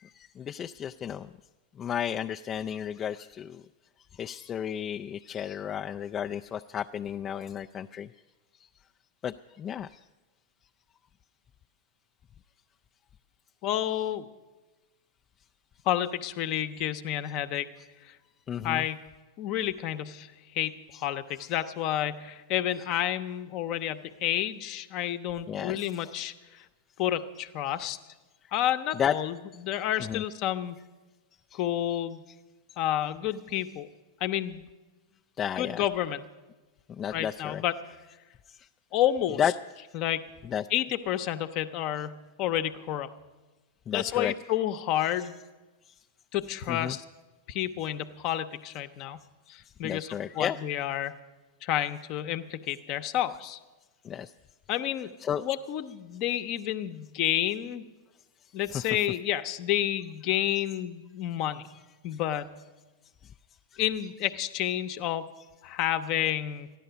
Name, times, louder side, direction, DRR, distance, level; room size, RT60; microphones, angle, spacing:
voice 1, 0.0-1.3 1.8-3.6 4.1-8.1 9.2-10.0 18.5-18.8 25.5-26.1 27.8-27.9 28.9-29.2 30.0-30.2 31.5-31.6 35.4-35.8 36.9-37.6 38.5-38.7 39.4-39.5 40.4-40.7 43.9-44.3 46.7-47.0 49.8-50.6 54.0-54.3 55.2-55.4 58.7-58.9 63.7-63.8, left 9 dB, 30° left, 5 dB, 0.3 m, -33 dB
voice 2, 13.6-14.3 15.8-17.7 18.0-18.1 18.6-19.0 19.4-26.6 27.0-28.0 28.5-30.8 31.5-32.2 32.8-33.9 34.2-34.7 35.6-36.2 37.1-37.8 38.9-39.4 39.9-40.2 40.7-43.1 43.9-45.4 46.3-47.0 47.5-49.2 49.5-51.2 51.6-53.6 54.7-55.1 55.4-57.8 58.5-61.7 62.0-62.5 63.8-65.3 65.6-66.7, left 12 dB, 45° left, 10 dB, 0.8 m, -30 dB
14.0 x 11.0 x 6.9 m, 1.2 s
hypercardioid pair, 95°, 0 cm